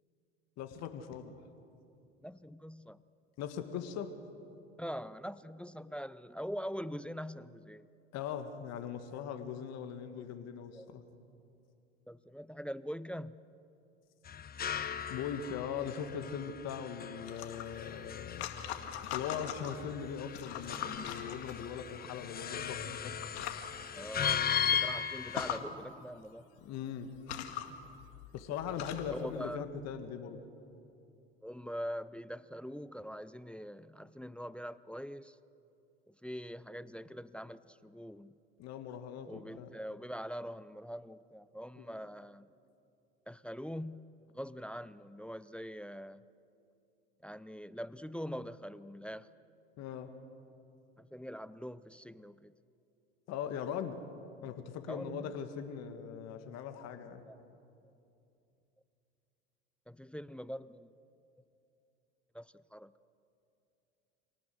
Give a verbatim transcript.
لا صوتك مش واضح. نفس القصة. نفس القصة. اه نفس القصة بتاع ال- هو أول جزئين أحسن جزئين. اه يعني هم الصراحة الجزئين الأولانيين دول جامدين أوي الصراحة. طب سمعت حاجة البويكا؟ بويكا، اه أنا شفت الفيلم بتاعه ال- اللي هو أشهر فيلم ليه أصلا لما كان بيضرب الولد في الحلبة ده بالظبط. اه بتاع الفيلم بتاع ده بويكا ده ده. امم الصراحة أنا بحب الأفلام اللي فيها هو قتال دي برضه. هم بيدخلوه كانوا عايزين ي- عارفين إن هو بيلعب كويس، وفي حاجات زي كده بتتعمل في السجون، لا مراهنات وبت... وبتاع. وبيبقى عليها رهن مرهان وبتاع، فهم دخلوه غصب عنه، اللي هو ازاي يعني لبسوه تهمة ودخلوه من الآخر اه عشان يلعب لهم في السجن وكده. اه يا راجل، أنا كنت فاكر اه إن هو والله. دخل السجن آه، عشان عمل حاجة يعني. كان في فيلم برضه نفس الحركة.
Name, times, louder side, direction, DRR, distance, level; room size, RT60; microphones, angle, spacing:
voice 1, 0.6-1.4 3.4-4.1 8.1-11.0 15.1-18.5 19.1-23.2 26.6-27.1 28.3-30.4 38.6-39.7 41.8-41.9 49.8-50.1 53.3-54.0 54.4-57.2, left 8 dB, 50° left, 7 dB, 2.0 m, -40 dB
voice 2, 2.2-3.0 4.8-7.9 10.7-10.9 12.1-13.4 23.9-26.5 29.1-29.6 31.4-35.4 36.1-38.4 39.3-42.5 43.3-46.3 47.2-49.3 51.0-52.5 54.9-55.4 57.3-57.4 59.9-60.9 62.3-62.9, equal, 5° left, 17 dB, 0.5 m, -43 dB
sound 1, 14.3-25.6, left 8 dB, 30° left, 1.2 m, -38 dB
sound 2, 17.3-19.8 20.2-22.1 22.8-22.9 23.2-23.7 24.2-24.3 24.6-24.7 25.2-25.6 26.6-26.7 27.1-29.2, left 10 dB, 75° left, 2.1 m, -41 dB
27.0 x 18.0 x 7.9 m, 2.7 s
hypercardioid pair, 85°, 33 cm